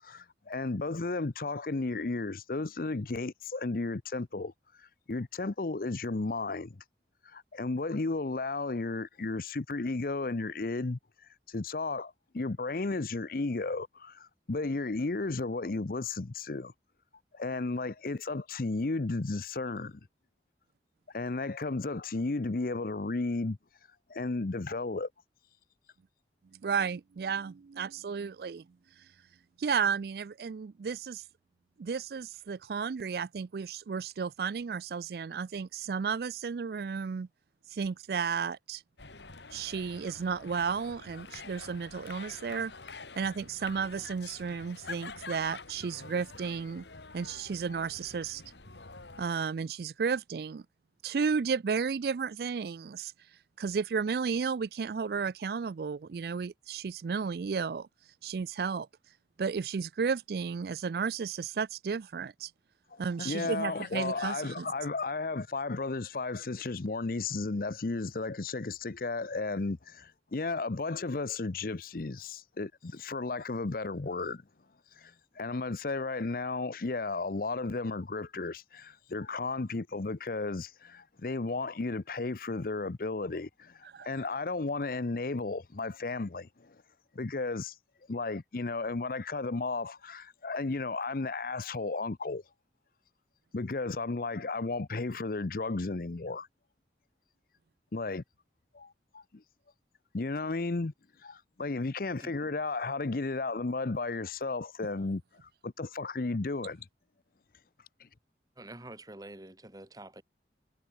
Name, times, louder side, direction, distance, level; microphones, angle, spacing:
voice 1, 0.0-4.5 4.8-6.8 7.2-11.0 11.5-16.7 17.3-19.9 21.1-23.6 24.1-25.1 62.9-74.4 75.0-86.8 87.2-87.7 88.1-92.4 93.5-96.5 97.9-98.2 98.7-99.4 100.1-100.9 101.2-106.9 108.0-108.1, left 3 dB, 50° left, 0.7 m, -34 dB
voice 2, 26.6-28.6 29.0-29.1 29.6-31.2 31.8-37.3 37.7-38.8 39.5-42.7 43.2-46.8 47.1-48.4 49.2-50.6 51.0-53.3 53.6-57.9 58.2-58.9 59.4-62.5 63.0-64.7 83.9-84.1, right 6 dB, 60° right, 0.4 m, -33 dB
sound 1, 39.0-49.3, left 4 dB, 80° left, 2.9 m, -47 dB
voice 3, 108.6-110.2, right 1 dB, 20° right, 2.1 m, -47 dB
head